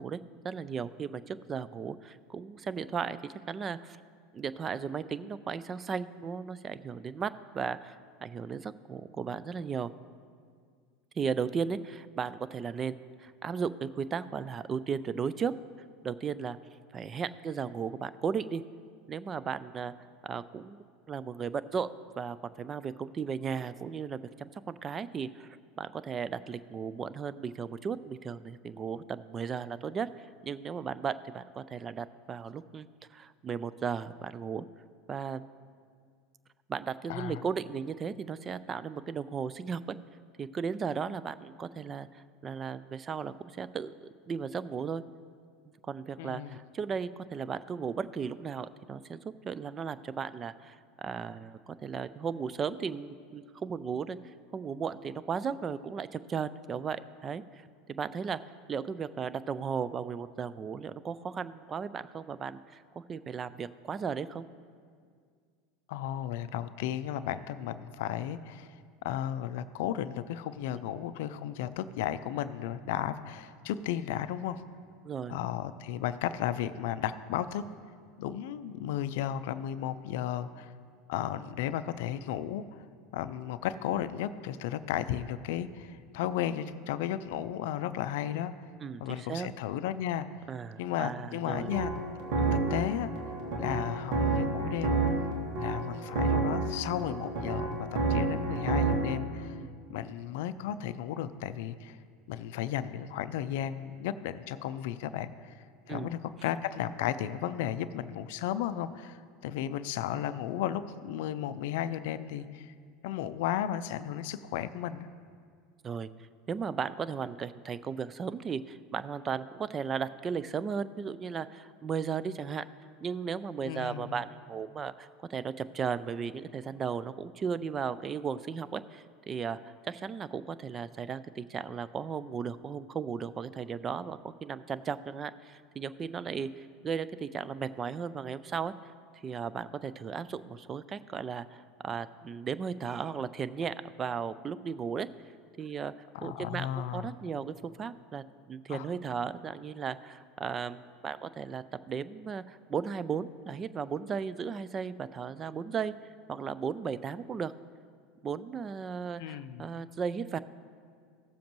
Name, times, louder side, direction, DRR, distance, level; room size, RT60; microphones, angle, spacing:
voice 1, 0.0-4.0 4.3-9.9 11.2-15.5 16.0-16.6 16.9-18.6 19.1-19.9 20.2-20.8 21.1-21.9 22.2-34.6 35.1-35.4 36.7-40.0 40.4-45.0 45.9-54.2 54.5-57.4 57.9-58.4 58.7-64.4 75.0-75.4 88.8-89.5 90.5-91.7 92.4-92.6 99.6-99.7 105.9-106.1 115.8-116.1 116.5-122.6 123.0-138.7 139.2-145.1 145.6-145.9 146.2-155.9 156.3-157.5 158.2-160.4, right 6 dB, 30° right, 15 dB, 0.4 m, -36 dB
voice 2, 37.1-37.4 46.2-46.6 65.9-68.7 69.0-74.6 75.3-77.7 78.2-80.7 81.1-82.6 83.1-88.5 89.0-90.4 90.8-91.9 92.5-93.1 93.6-95.1 95.6-99.6 99.9-102.0 102.3-112.7 113.0-115.1 123.7-124.2 146.1-147.1 148.7-148.9 159.2-159.7, left 11 dB, 70° left, 14 dB, 0.4 m, -34 dB
sound 1, 91.5-99.2, right 3 dB, 65° right, 1.4 m, -30 dB
16.5 x 7.1 x 3.0 m, 2.1 s
hypercardioid pair, 85°, 0 cm